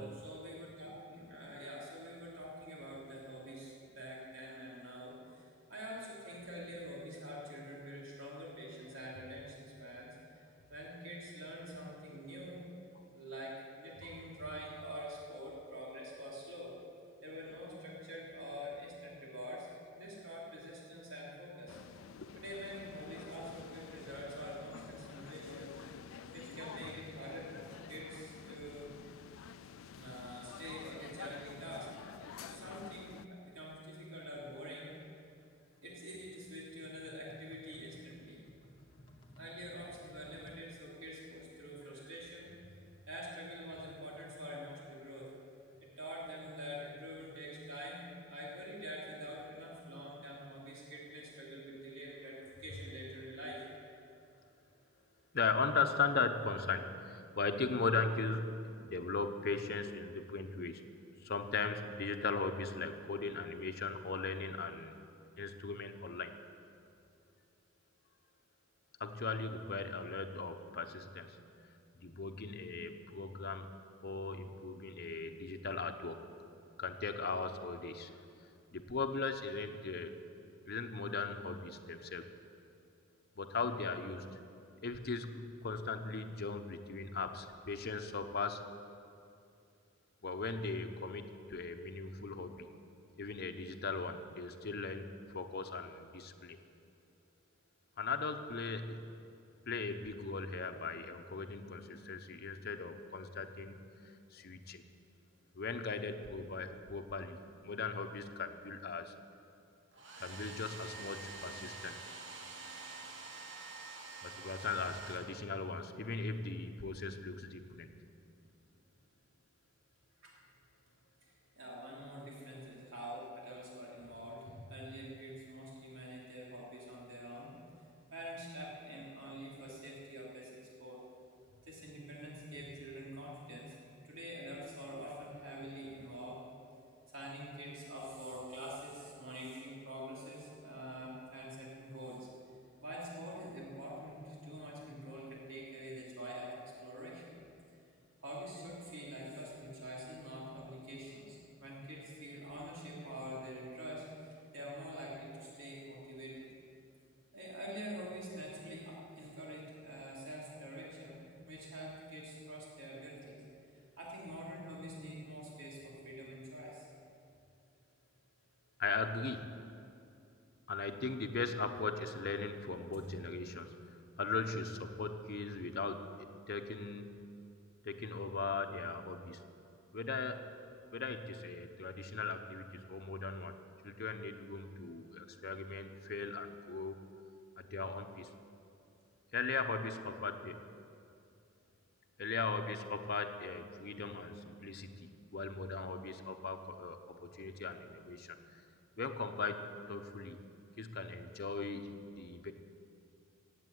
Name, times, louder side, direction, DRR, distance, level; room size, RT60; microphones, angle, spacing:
voice 1, 0.0-12.6 13.1-16.7 17.2-19.7 20.0-21.8 22.3-25.8 26.3-29.0 30.0-34.9 35.8-38.4 39.4-42.5 43.1-45.3 45.8-48.0 48.3-53.7 120.2-120.3 121.2-127.5 128.1-130.5 130.8-131.0 131.6-133.8 134.0-136.4 137.1-142.3 142.8-147.4 148.2-156.5 157.3-161.2 161.5-163.4 164.0-166.9, equal, 90° right, -4 dB, 3.2 m, -46 dB
sound 1, 21.7-33.3, left 7 dB, 90° left, 0.4 m, -50 dB
sound 2, 35.0-40.6, equal, 25° left, 1.8 m, -60 dB
voice 2, 55.3-60.9 61.2-64.9 65.4-66.3 69.0-71.7 72.0-73.8 74.0-76.2 76.8-78.2 78.7-80.1 80.7-82.2 83.4-84.4 84.8-88.7 90.2-92.7 93.2-96.6 98.0-99.1 99.7-104.0 104.3-104.8 105.5-109.1 110.2-112.0 114.2-117.9 168.8-169.6 170.7-176.2 176.5-177.3 177.8-179.4 179.9-180.4 180.9-183.6 183.8-187.0 187.6-188.3 189.3-190.6 192.2-198.4 199.0-200.5 200.8-202.5, left 4 dB, 55° left, 7 dB, 0.9 m, -38 dB
Domestic sounds home sounds, 109.9-115.8, right 3 dB, 65° right, 1.7 m, -48 dB
16.5 x 8.6 x 9.3 m, 2.5 s
head